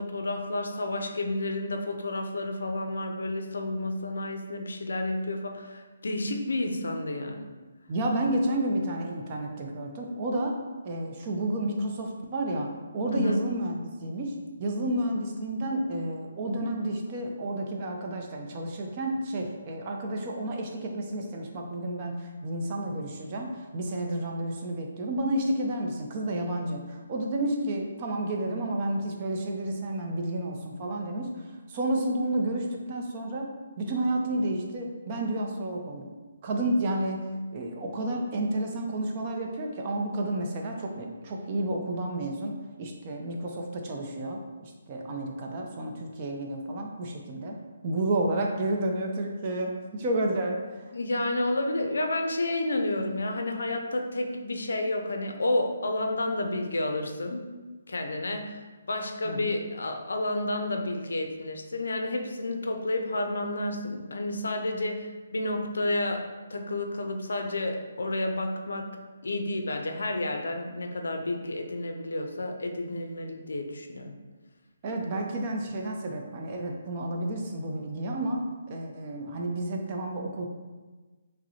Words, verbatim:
fotoğraflar, savaş gemilerinde fotoğrafları falan var. Böyle savunma sanayisinde bir şeyler yapıyor falan. Değişik bir insandı yani. Ya ben geçen gün bir tane internette gördüm. O da e, şu Google, Microsoft var ya, orada yazılım mühendisiymiş. Yazılım mühendisliğinden e, o dönemde işte oradaki bir arkadaşla yani çalışırken şey e, arkadaşı ona eşlik etmesini istemiş. Bak bugün ben bir insanla görüşeceğim. Bir senedir randevusunu bekliyorum. Bana eşlik eder misin? Kız da yabancı. O da demiş ki tamam gelirim ama ben hiç böyle şeyleri sevmem, bilgin olsun falan demiş. Sonrasında onunla görüştükten sonra bütün hayatım değişti. Ben diyor astrolog oldum. Kadın yani e, o kadar enteresan konuşmalar yapıyor ki ama bu kadın mesela çok çok iyi bir okuldan mezun. İşte Microsoft'ta çalışıyor. İşte Amerika'da. Sonra Türkiye'ye geliyor falan bu şekilde. Guru olarak geri dönüyor Türkiye'ye. Çok acayip. Yani olabilir. Ya ben şeye inanıyorum ya. Hani hayatta tek bir şey yok. Hani o alandan da bilgi alırsın kendine. Başka bir alandan da bilgi edinirsin. Yani hepsini toplayıp harmanlarsın. Hani sadece bir noktaya takılı kalıp sadece oraya bakmak iyi değil bence. Her yerden ne kadar bilgi edinebiliyorsa edinilmeli diye düşünüyorum. Evet, belki de hani şeyden sebep hani evet bunu alabilirsin bu bilgiyi ama e, e, hani biz hep devamlı okul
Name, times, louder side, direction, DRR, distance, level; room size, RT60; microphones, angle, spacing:
voice 1, 0.0-7.5 13.1-13.4 50.9-57.5 57.9-58.6 58.9-74.1, left 2 dB, 70° left, 3 dB, 0.5 m, -30 dB
voice 2, 7.9-10.5 10.8-14.3 14.6-33.5 33.8-36.1 36.4-37.2 37.5-42.5 42.8-47.6 47.8-50.8 59.2-59.6 74.8-78.4 78.7-80.5, right 1 dB, 35° right, 1 dB, 0.6 m, -31 dB
5.9 x 2.1 x 2.8 m, 1.3 s
figure-of-eight pair, 140°, 0 cm